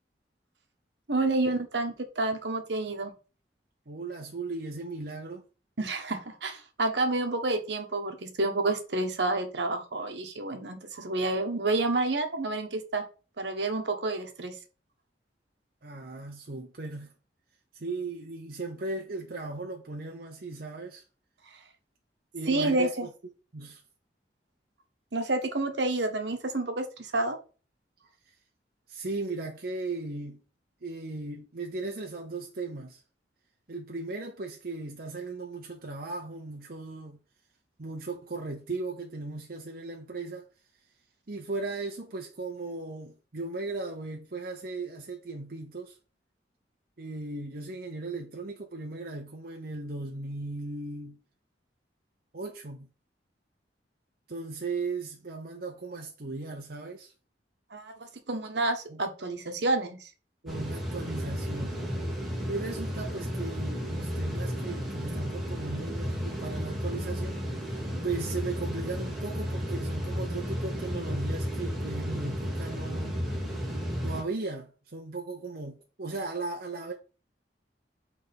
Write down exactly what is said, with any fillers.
Hola Jonathan, ¿qué tal? ¿Cómo te ha ido? Hola, Azul, ¿y ese milagro? Acá me dio un poco de tiempo porque estoy un poco estresada de trabajo y dije, bueno, entonces voy a, voy a llamar a Jonathan a ver en qué está, para ver un poco del estrés. Ah, súper. Sí, y siempre el trabajo lo pone a uno así, ¿sabes? Sí, de hecho. Imagínate, pues, No sé a ti cómo te ha ido, ¿también estás un poco estresado? sí, mira que eh, me tiene estresado dos temas. El primero, pues que está saliendo mucho trabajo, mucho, mucho correctivo que tenemos que hacer en la empresa. Y fuera de eso, pues como yo me gradué pues hace, hace tiempitos. Eh, yo soy ingeniero electrónico, pues yo me gradué como en el dos mil ocho. Entonces me han mandado como a estudiar, ¿sabes? Ah, algo así como unas actualizaciones. Como una actualización. Y resulta pues que los temas que, que me están proponiendo para la actualización, pues se me complican un poco porque son como otro tipo de tecnologías que pues en mi época no, no había. Son un poco como, o sea, a la, a la vez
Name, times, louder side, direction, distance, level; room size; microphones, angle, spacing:
voice 1, 1.1-3.1 5.8-13.0 13.4-14.5 21.5-21.6 22.5-23.1 25.1-27.4 57.7-60.1, right 2 dB, 75° right, 1.2 m, -29 dB
voice 2, 3.9-5.4 15.8-17.1 17.7-21.0 22.3-23.1 23.5-23.8 28.3-28.4 28.9-30.4 30.8-33.0 33.7-37.2 37.8-40.4 41.3-46.0 47.0-51.2 52.3-52.9 54.3-57.1 58.9-59.0 60.4-61.8 62.5-73.2 74.0-76.9, right 3 dB, 55° right, 0.8 m, -37 dB
Tunnel Falls, 60.5-74.2, equal, ahead, 2.3 m, -33 dB
6.0 x 3.6 x 5.2 m
head